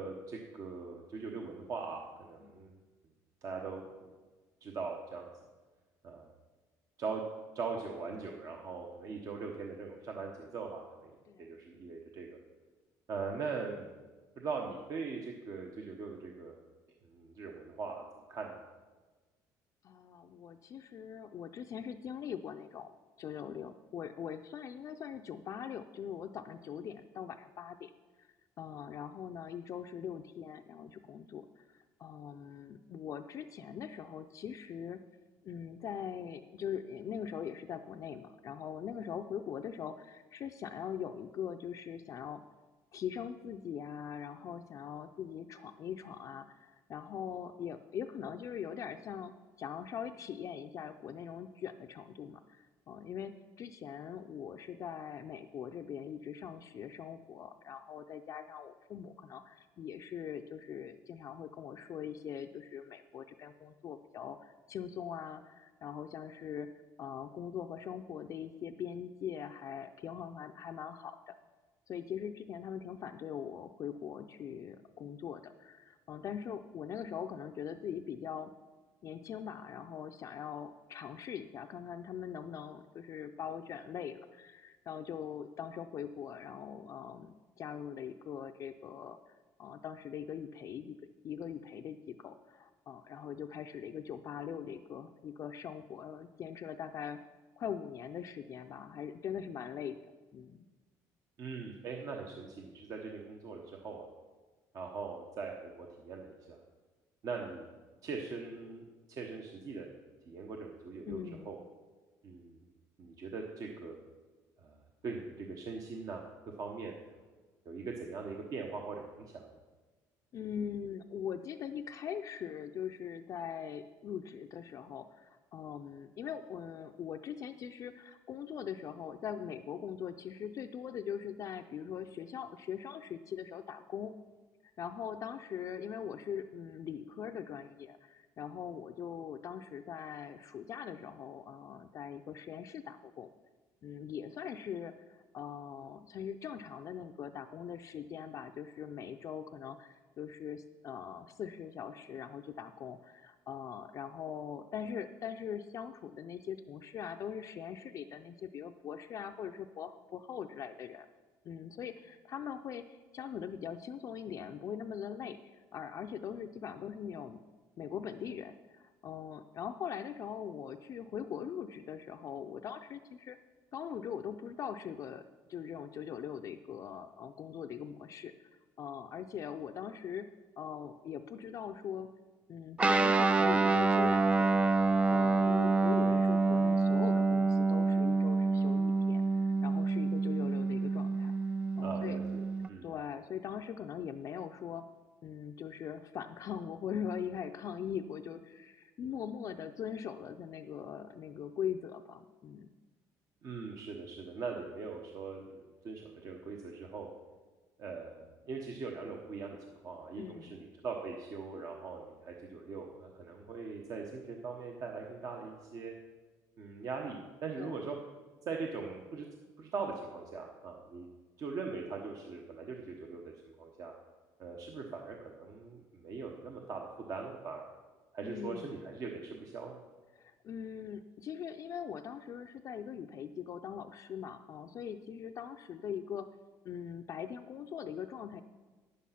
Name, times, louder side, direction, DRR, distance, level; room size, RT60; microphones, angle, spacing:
voice 1, 0.0-2.7 3.4-4.1 4.6-5.3 6.0-6.3 7.0-7.2 7.5-11.1 11.4-12.4 13.1-13.9 14.4-16.6 17.1-18.6 101.4-104.1 104.7-106.6 107.2-107.7 108.0-109.9 110.3-111.6 112.2-112.7 113.0-114.0 114.6-114.8 115.0-117.0 117.6-119.5 191.8-192.9 203.4-207.1 207.8-209.6 209.8-215.9 216.6-218.0 218.4-219.3 219.6-221.1 221.4-223.2 223.6-223.9 224.4-227.7 228.1-229.8, right 4 dB, 50° right, 1 dB, 1.0 m, -41 dB
voice 2, 19.8-22.9 23.2-27.9 28.2-28.3 28.6-35.0 35.4-42.4 42.9-66.7 67.0-71.4 71.9-78.5 79.0-91.0 91.2-97.2 97.6-100.0 100.3-100.6 111.1-111.5 120.3-134.1 134.8-143.3 143.8-161.1 161.4-167.4 167.8-173.4 173.7-182.1 182.5-184.7 185.1-191.3 191.8-192.2 192.8-194.9 195.2-202.7 210.1-210.6 217.6-217.8 228.2-228.8 230.2-236.3 236.6-238.4, left 8 dB, 50° left, 5 dB, 0.5 m, -42 dB
Guitar, 182.8-192.7, right 3 dB, 15° right, 0.3 m, -27 dB
9.8 x 8.3 x 5.7 m, 1.3 s
cardioid pair, 115°, 7 cm